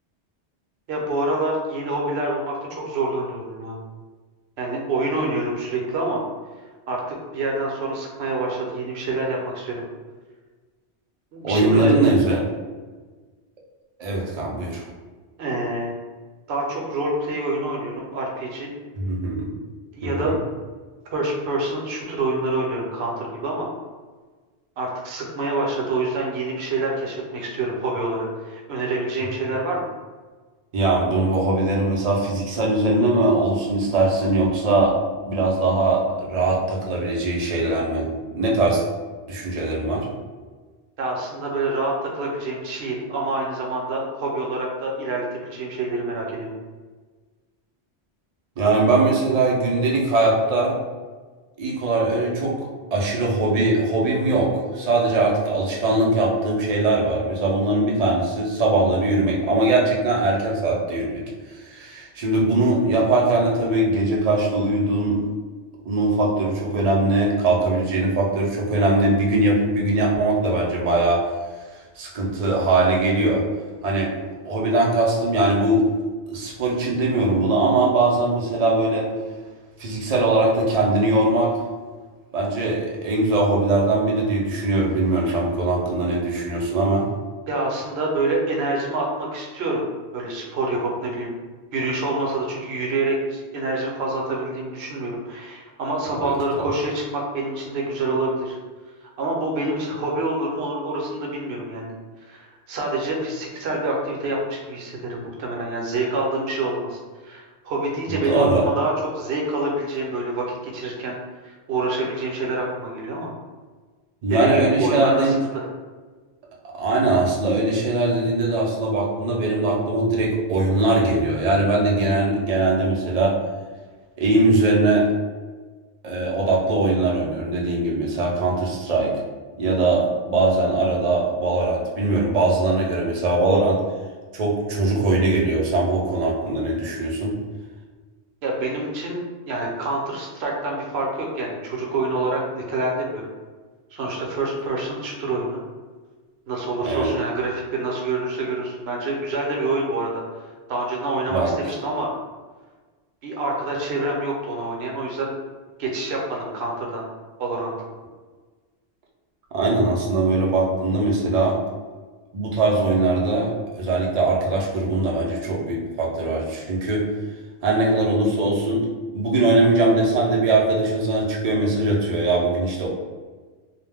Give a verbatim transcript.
Ya bu aralar yeni hobiler bulmakta çok zorlanıyorum ya. Yani oyun oynuyorum sürekli ama artık bir yerden sonra sıkmaya başladı. Yeni bir şeyler yapmak istiyorum. Bir şey Oyunların ne üzerine? Evet Kaan buyur. Ee, daha çok role play oyunu oynuyorum. R P G Hı hı. Hı ya da hı. first person shooter oyunları oynuyorum Counter gibi ama artık sıkmaya başladı. O yüzden yeni bir şeyler keşfetmek istiyorum hobi olarak. Önerebileceğim şeyler var mı? Yani bunu bu hobilerin mesela fiziksel üzerine mi olsun istersin yoksa biraz daha rahat takılabileceği şeyler mi? Ne tarz düşüncelerin var? Ya aslında böyle rahat takılabileceğim chill ama aynı zamanda hobi olarak da ilerletebileceğim şeyleri merak ediyorum. Yani ben mesela gündelik hayatta ilk olarak öyle çok aşırı hobi hobim yok. Sadece artık alışkanlık yaptığım şeyler var. Mesela bunların bir tanesi sabahları yürümek ama gerçekten erken saatte yürümek. Şimdi bunu yaparken de tabii gece kaçta uyuduğunun faktörü çok önemli. Kalkabileceğinin faktörü çok önemli. Bir gün yapıp bir gün yapmamak da bence bayağı sıkıntı hale geliyor. Hani hobiden kastım yani bu spor için demiyorum bunu ama bazen mesela böyle fiziksel olarak da kendini yormak bence en güzel hobilerden biri diye düşünüyorum. Bilmiyorum sen bu konu hakkında ne düşünüyorsun ama. Ya aslında böyle enerjimi atmak istiyorum. Böyle spor yapıp ne bileyim yürüyüş olmasa da çünkü yürüyerek enerjimi fazla atabildiğimi düşünmüyorum. Ama Evet sabahları Kaan. koşuya çıkmak benim için de güzel olabilir. Ama bu benim için hobi olur mu or- orasını da bilmiyorum yani. Sadece fiziksel bir aktivite yapmış gibi hissederim muhtemelen. Yani zevk aldığım bir şey olmaz. Hobi deyince benim Doğru. aklıma daha çok zevk alabileceğim böyle vakit geçirirken uğraşabileceğim şeyler aklıma geliyor ama Yani dediğim gibi öyle oyunlar şeyler da deyince sınırlı. aynen aslında öyle şeyler dediğinde de aslında baktığımda benim de aklıma direkt oyunlar geliyor. Yani ben de genel, genelde mesela eğim üzerine e, odaklı oyunlar oynuyorum. Dediğim gibi mesela Counter Strike ya da bazen arada Valorant. Bilmiyorum bazılarına göre mesela Valorant çok çocuk oyunu geliyor. Sen bu konu hakkında ne düşünüyorsun? Ya benim için yani Counter Strike'tan bir farkı yok yani çocuk oyunu olarak nitelendirmiyorum. Sonuçta first person shooter oyunu. Nasıl olursa olsun Evet. yani grafikleri nasıl görünürse görünsün. Bence güzel de bir oyun bu arada. Daha önceden oynamak Ben istemiştim ama bir arkadaş çevrem yoktu onu oynayan. O yüzden geçiş yapmadım Counter'dan Valorant'a. aynen aslında böyle baktığında mesela bu tarz oyunlarda özellikle arkadaş grubunun da bence çok büyük bir faktörü var. Çünkü her ne kadar olursa olsun bugün oynamayacağım desen de bir arkadaşın sana çıkıyor mesaj atıyor ya bugün işte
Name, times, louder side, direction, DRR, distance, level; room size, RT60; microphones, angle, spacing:
voice 1, 0.9-3.8 4.6-6.2 6.9-9.9 11.3-12.0 15.4-15.9 16.5-18.7 19.9-20.3 21.1-23.7 24.8-29.9 41.0-46.5 87.5-89.9 90.1-91.3 91.7-98.6 99.2-101.9 102.3-111.1 111.4-113.3 114.3-115.7 138.4-143.2 143.9-145.6 146.5-152.1 153.2-155.3 155.8-157.0 157.4-157.7, right 2 dB, 70° right, -1 dB, 0.9 m, -26 dB
voice 2, 11.4-12.4 14.0-14.8 19.0-19.5 20.0-20.4 30.7-35.0 35.2-38.8 39.3-40.1 48.6-50.8 51.6-61.2 61.6-65.2 65.8-71.2 72.0-73.4 73.8-74.1 74.4-75.9 76.3-79.1 79.8-81.6 82.3-87.1 96.2-96.6 108.1-108.7 114.2-115.4 116.7-123.4 124.2-125.1 126.0-129.1 129.6-133.8 134.3-137.3 146.8-147.1 151.3-151.5 159.5-161.6 162.3-167.0 167.6-168.9 169.1-172.9, right 2 dB, 50° right, -2 dB, 0.5 m, -21 dB
2.4 x 2.1 x 3.3 m, 1.3 s
omnidirectional pair, 1.2 m